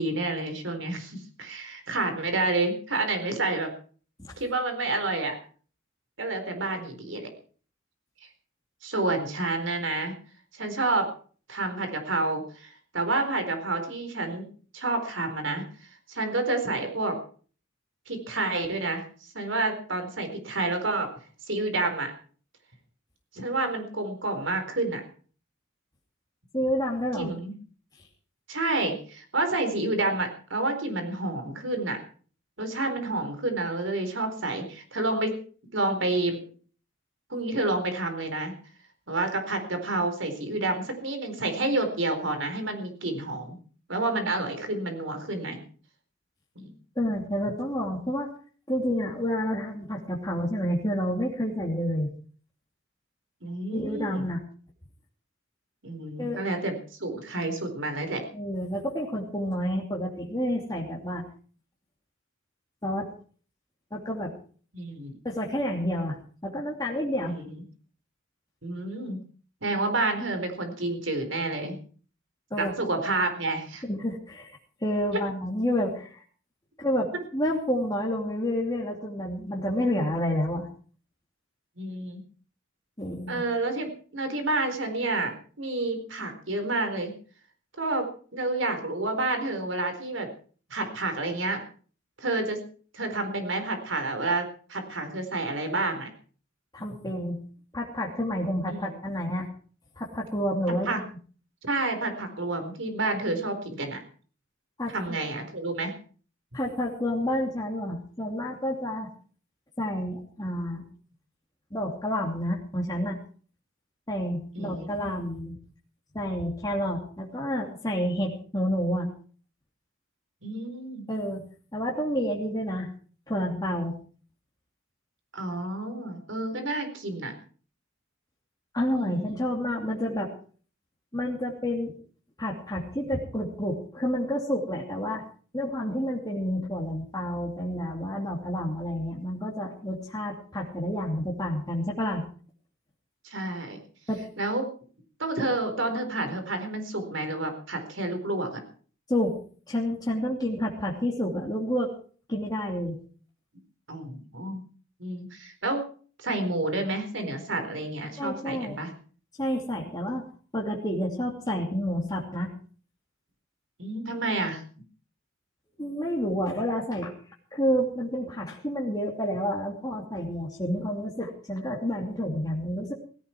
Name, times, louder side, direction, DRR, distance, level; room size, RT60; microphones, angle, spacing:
voice 1, 0.0-3.7 4.4-5.4 6.2-7.3 8.8-10.1 10.5-11.1 11.5-14.5 14.7-15.6 16.1-17.2 18.1-21.1 21.4-22.1 23.3-25.0 27.2-27.5 28.5-32.0 32.6-35.3 35.7-36.4 37.3-38.5 39.1-43.6 43.9-45.6 46.6-46.7 53.4-54.3 55.8-58.2 64.7-65.2 67.2-67.6 68.6-69.2 69.6-71.8 72.6-73.8 81.8-82.2 83.3-87.1 87.8-90.3 90.7-91.6 92.2-92.6 92.9-96.1 98.7-99.0 100.7-101.0 101.6-104.0 104.9-105.9 114.5-115.1 120.4-121.0 125.3-127.3 128.9-129.4 143.2-143.8 144.4-144.6 145.2-148.6 153.9-154.6 155.0-155.8 156.2-158.9 163.8-164.6, right 2 dB, 80° right, 7 dB, 4.3 m, -29 dB
voice 2, 26.5-27.4 47.0-48.3 48.7-52.1 53.7-54.4 56.2-56.4 58.3-61.2 62.8-63.1 63.9-64.3 65.2-67.4 72.5-72.7 73.9-76.2 76.8-80.7 83.0-83.4 96.7-97.4 97.7-99.5 100.0-101.0 104.8-105.2 106.5-109.1 109.8-110.8 111.7-113.2 114.1-115.5 116.1-119.1 121.1-121.4 121.7-122.9 123.3-123.9 128.7-130.3 131.1-131.9 132.4-135.2 135.5-142.2 144.1-144.2 149.1-149.4 149.7-151.9 152.3-152.9 158.2-158.8 159.4-160.2 160.5-162.5 165.8-167.1 167.5-172.9, equal, 20° left, -2 dB, 2.8 m, -29 dB
17.0 x 16.0 x 4.6 m, 0.43 s
head